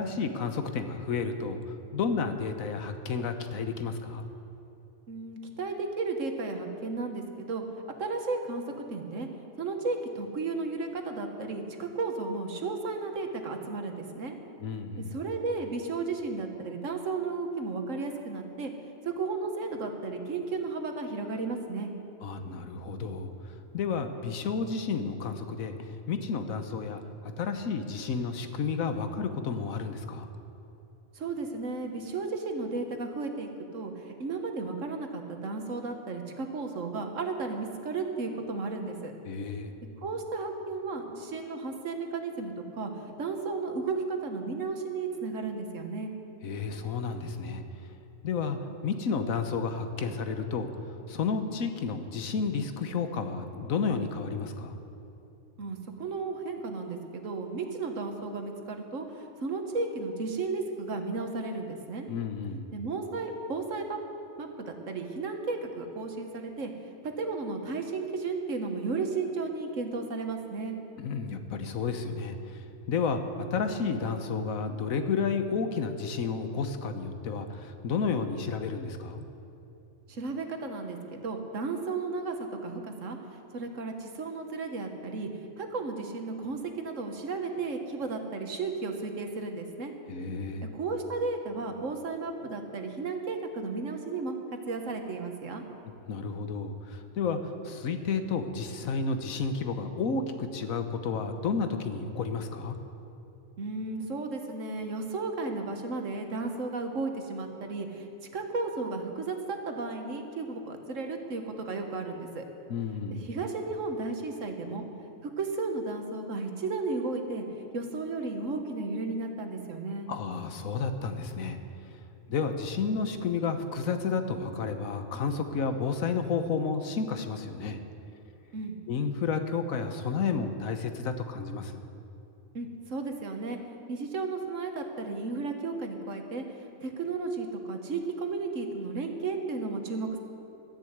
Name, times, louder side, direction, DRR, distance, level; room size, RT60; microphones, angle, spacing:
voice 1, 0.0-4.3 14.6-15.1 22.2-30.3 39.3-39.7 46.4-47.9 48.2-54.8 62.1-62.7 71.0-79.3 90.1-90.7 96.1-102.8 112.7-113.2 120.1-121.6 121.8-122.0 122.3-127.8 128.9-131.8, left 5 dB, 80° left, 7 dB, 1.4 m, -31 dB
voice 2, 5.1-8.6 8.9-9.3 9.6-14.4 15.1-18.7 19.0-21.9 31.1-39.1 40.0-42.9 43.2-46.1 55.6-62.1 62.7-64.0 64.4-66.7 67.2-70.8 80.1-83.2 83.5-85.3 85.6-89.9 90.7-94.4 94.7-95.6 103.6-108.1 108.3-112.4 113.1-114.8 115.2-120.1 128.5-128.8 132.5-133.6 133.9-136.4 136.8-140.2, right 3 dB, 65° right, 4 dB, 1.6 m, -34 dB
13.0 x 10.5 x 8.0 m, 2.9 s
omnidirectional pair, 1.4 m